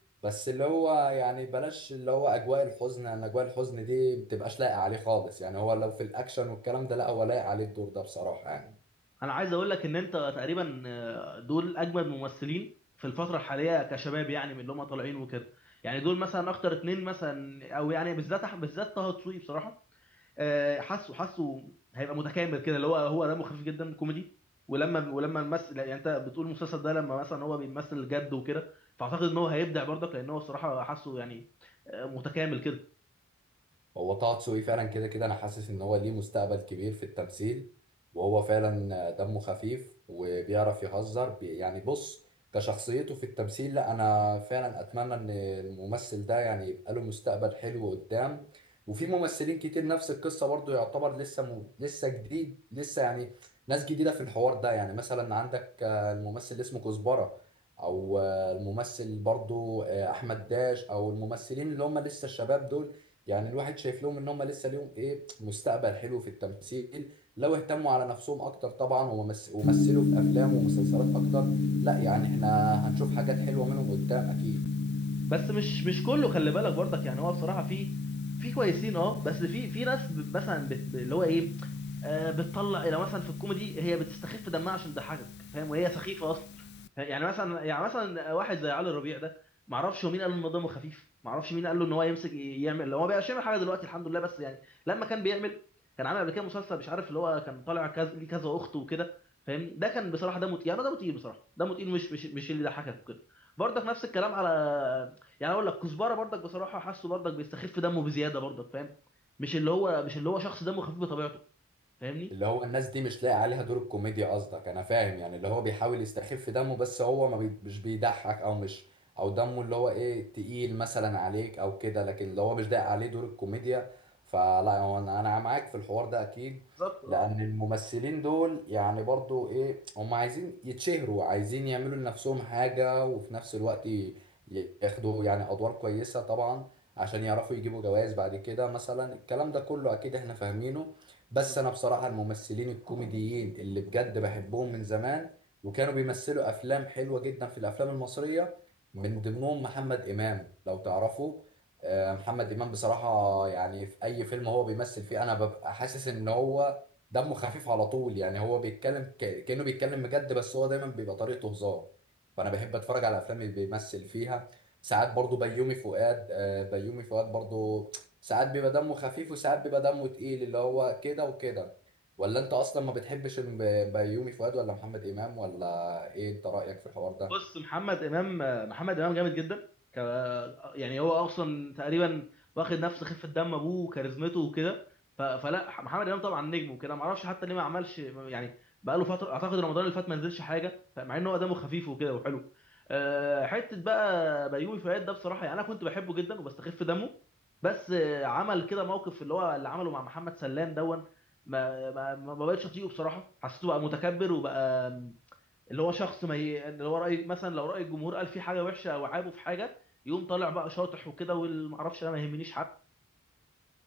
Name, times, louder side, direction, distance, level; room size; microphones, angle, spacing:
voice 1, 0.2-8.7 33.9-37.6 38.1-42.1 42.5-48.5 48.9-53.3 53.7-57.3 57.8-63.0 63.3-71.5 71.8-74.6 112.3-118.8 119.2-123.9 124.3-126.6 127.1-134.2 134.5-136.7 137.0-140.9 141.3-145.3 145.6-148.5 148.9-151.4 151.8-156.8 157.1-161.8 162.4-164.4 164.8-167.9 168.2-171.7 172.2-177.3, right 1 dB, 25° right, 1.6 m, -31 dB
voice 2, 9.2-12.7 13.0-19.7 20.4-24.2 24.7-28.6 29.0-32.8 49.0-49.1 75.3-77.9 78.4-81.7 82.0-85.3 85.5-86.4 87.0-89.3 89.7-94.6 94.9-95.6 96.0-99.1 99.5-103.1 103.6-105.1 105.4-108.9 109.4-111.4 112.0-112.3 126.8-127.1 177.3-179.6 179.9-182.3 182.6-184.8 185.2-188.5 188.8-192.4 192.9-197.1 197.6-201.0 201.5-205.1 205.7-209.7 210.1-212.6, left 1 dB, 5° left, 1.0 m, -32 dB
Gong, 69.6-86.9, left 3 dB, 55° left, 0.5 m, -31 dB
10.5 x 7.5 x 5.8 m
head